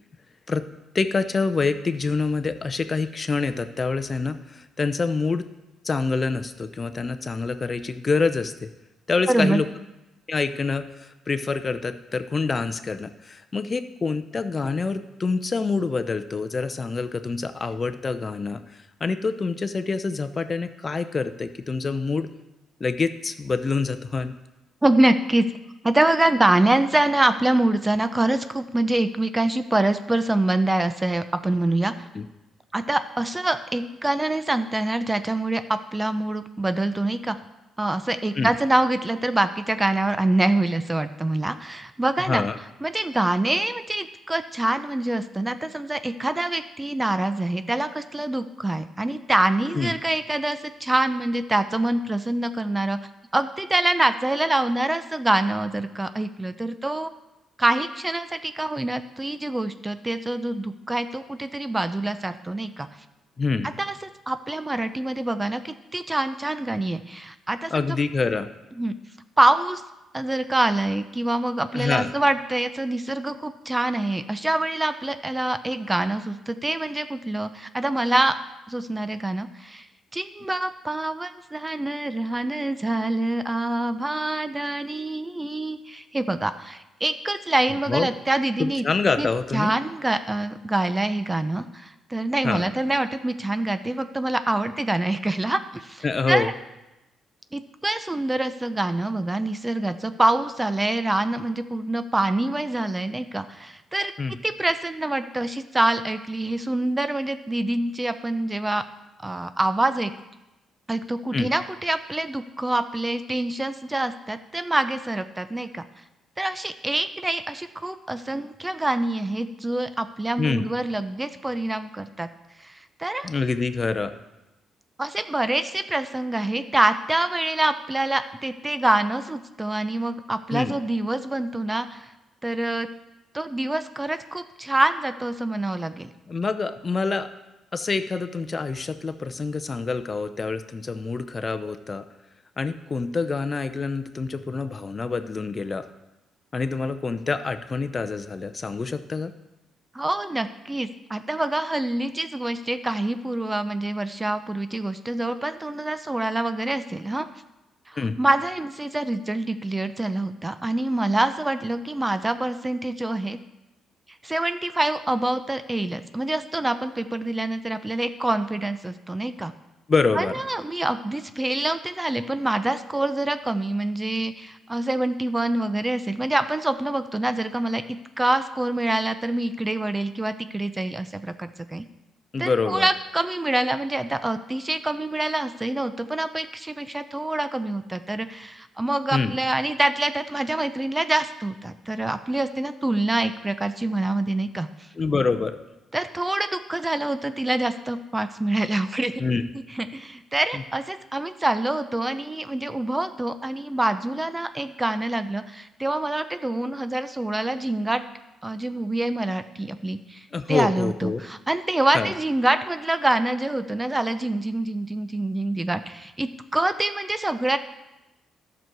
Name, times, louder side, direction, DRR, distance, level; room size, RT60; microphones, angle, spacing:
voice 1, 0.9-5.5 5.8-8.7 9.1-9.7 10.3-18.6 19.0-22.3 22.8-24.3 32.1-32.3 38.3-38.5 42.3-42.5 49.8-49.9 63.4-63.7 67.7-68.5 71.7-72.1 87.9-88.1 88.6-89.7 92.4-92.7 96.0-96.5 104.2-104.3 111.3-111.5 118.3-118.4 120.4-120.6 123.2-124.1 130.5-130.8 136.3-137.3 137.7-142.0 142.6-145.9 146.5-149.3 158.0-158.2 169.9-170.4 182.3-182.9 189.1-189.3 195.0-195.6 199.2-199.4 200.5-200.6 210.3-211.2 211.9-212.1, left 4 dB, 35° left, 10 dB, 0.6 m, -26 dB
voice 2, 9.3-9.6 24.8-25.5 25.8-32.1 32.7-37.4 37.8-42.4 42.8-53.0 53.3-57.1 57.6-62.9 63.8-68.0 68.8-68.9 69.4-69.8 70.1-78.4 78.7-79.9 80.1-88.8 89.2-96.5 97.5-104.1 104.4-108.8 109.2-110.1 110.9-115.8 116.4-122.3 122.6-123.3 125.0-132.1 132.4-132.9 133.3-136.1 149.9-157.3 157.9-163.4 164.2-169.5 170.2-177.8 178.2-181.8 182.4-194.7 195.9-199.2 199.8-208.0 208.4-217.6, right 2 dB, 15° right, 11 dB, 0.5 m, -25 dB
12.0 x 6.2 x 4.6 m, 0.99 s
cardioid pair, 90°, 0 cm